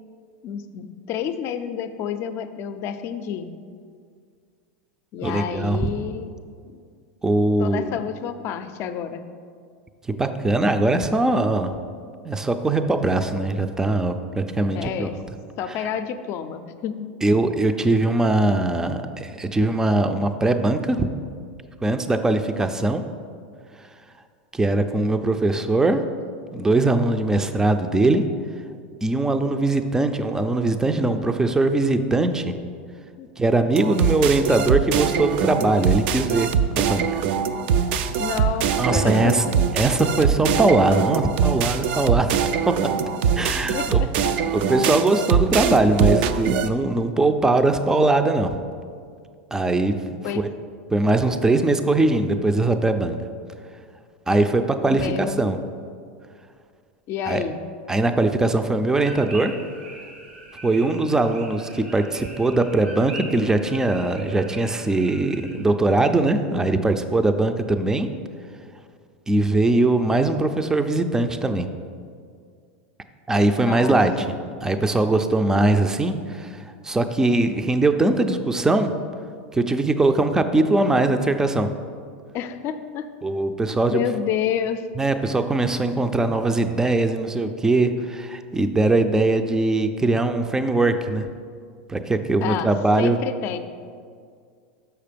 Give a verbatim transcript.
uns três meses depois eu, eu defendi. E Legal. aí, tô O... nessa última parte agora. Que bacana. Agora é só, é só correr para o braço, né? Já tá praticamente É, pronta. só pegar o diploma. Eu, eu tive uma, eu tive uma, uma pré-banca, que foi antes da qualificação, que era com o meu professor, dois alunos de mestrado dele e um aluno visitante, um aluno visitante não, um professor visitante, que era amigo do meu orientador que gostou do trabalho, ele quis ver a banca. Nossa, Nossa, essa, essa foi só paulada, nossa, paulada, paulada, paulada. O, o pessoal gostou do trabalho, mas não, não pouparam as pauladas, não. Aí foi, foi, foi mais uns três meses corrigindo depois dessa pré-banca. Aí foi para é. qualificação. E Aí, aí? aí na qualificação foi o meu orientador, foi um dos alunos que participou da pré-banca, que ele já tinha, já tinha se doutorado, né? Aí ele participou da banca também. E veio mais um professor visitante também. Aí foi mais light. Nossa. Aí o pessoal gostou mais assim. Só que rendeu tanta discussão que eu tive que colocar um capítulo a mais na dissertação. O pessoal já, Meu Deus. né, o pessoal começou a encontrar novas ideias e não sei o quê, e deram a ideia de criar um framework, né? Para que, que o meu Ah, trabalho sempre tem.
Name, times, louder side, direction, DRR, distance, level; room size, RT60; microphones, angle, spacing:
voice 1, 0.4-3.5 5.1-6.3 7.6-9.2 14.7-15.2 15.6-17.1 33.2-33.3 38.2-39.4 43.7-44.3 50.2-50.5 54.8-55.5 57.1-57.6 73.6-74.4 82.3-83.1 83.7-84.9 92.4-92.7 93.0-93.6, left 8 dB, 45° left, 10 dB, 0.5 m, -29 dB
voice 2, 5.2-5.9 7.2-7.9 10.1-11.7 12.2-15.1 17.2-21.1 21.8-23.0 24.5-26.0 26.5-28.2 29.0-32.5 33.4-37.1 38.8-39.4 39.7-42.4 43.4-44.0 44.5-48.6 49.5-49.9 50.4-50.5 50.9-53.2 54.3-55.6 57.3-57.4 57.9-59.5 60.6-68.1 69.3-71.7 73.3-74.3 74.6-78.9 79.5-81.7 83.2-84.0 85.0-91.3 91.9-93.2, right 2 dB, 10° right, 8 dB, 0.4 m, -21 dB
sound 1, 33.8-46.7, right 7 dB, 65° right, 0.4 m, -23 dB
sound 2, 59.0-65.6, right 2 dB, 90° right, 1.5 m, -41 dB
6.6 x 5.8 x 5.1 m, 2.2 s
hypercardioid pair, 105°, 6 cm